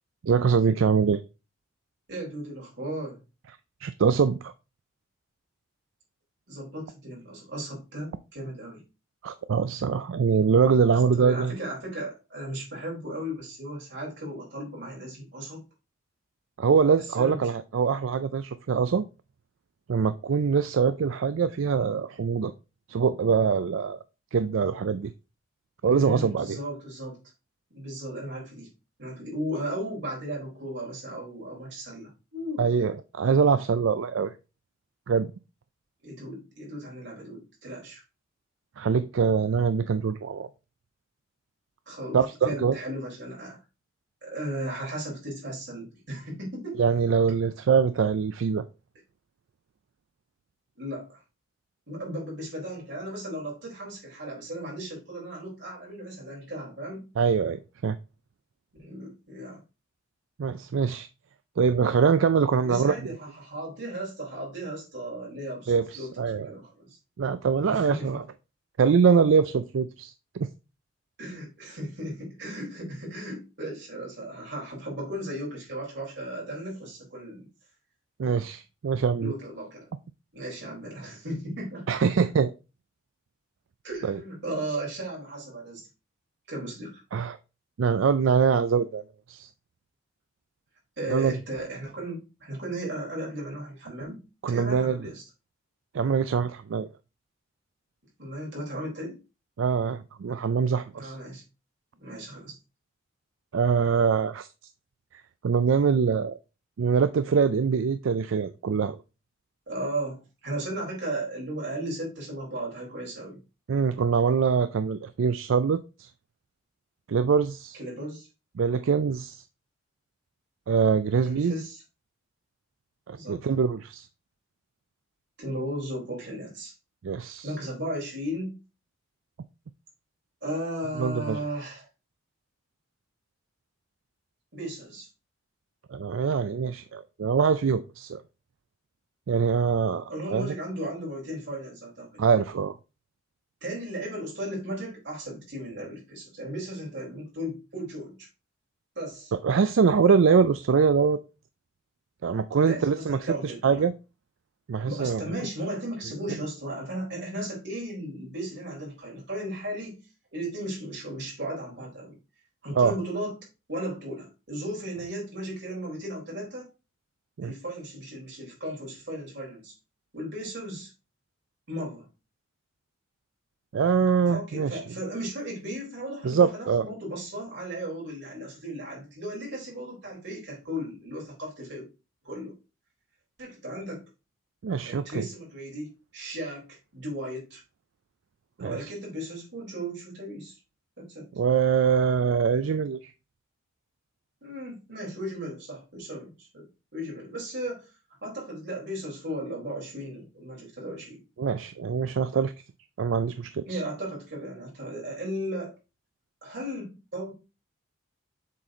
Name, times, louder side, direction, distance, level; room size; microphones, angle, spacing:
voice 1, 0.2-1.2 3.8-4.5 9.2-11.5 16.6-19.0 19.9-22.5 22.9-24.0 24.3-25.1 25.8-26.6 32.6-34.3 35.1-35.3 38.8-40.5 42.1-42.8 46.8-48.7 57.2-58.0 60.4-61.1 61.6-63.0 65.7-66.5 67.2-68.2 68.8-70.5 78.2-79.3 81.9-82.5 84.0-84.2 87.1-87.4 87.8-89.0 89.3-89.5 91.1-91.3 94.4-95.0 95.9-96.9 99.6-101.1 103.5-104.5 105.4-106.4 106.8-109.0 113.7-116.1 117.1-117.8 118.6-119.4 120.7-121.6 123.1-124.1 127.0-127.5 131.0-131.4 135.9-138.2 139.3-140.5 142.2-142.7 149.4-151.2 152.2-153.9 154.7-155.2 162.8-162.9 167.4-167.5 173.7-174.8 176.2-176.8 184.6-185.2 188.6-188.7 191.4-193.1 201.4-202.5 203.0-203.7, right 6 dB, 85° right, 0.4 m, -23 dB
voice 2, 2.1-3.2 6.5-8.8 11.2-15.6 17.2-17.5 25.8-27.2 27.7-28.7 29.0-32.7 36.0-38.0 41.9-43.6 44.2-46.8 50.8-51.2 51.9-57.0 58.8-59.6 62.6-67.0 67.7-68.2 71.2-77.5 79.2-79.9 80.3-81.9 83.8-85.9 86.5-87.0 91.0-95.2 98.2-99.2 100.9-101.4 102.0-102.6 109.7-113.4 117.7-118.3 121.1-121.8 123.1-123.4 125.4-126.7 127.4-128.5 130.4-131.9 134.5-135.1 140.1-142.2 143.6-148.3 149.0-149.3 152.6-153.9 154.8-160.0 160.3-162.2 162.6-163.4 163.7-166.7 167.4-169.7 170.1-170.9 171.7-172.1 174.3-181.8 182.2-182.5 183.4-184.0 184.8-187.6 188.6-190.5 191.0-191.3 194.4-197.9 198.2-201.2 203.7-205.7 206.4-207.3, right 1 dB, 60° right, 4.1 m, -36 dB
7.4 x 4.2 x 3.7 m
head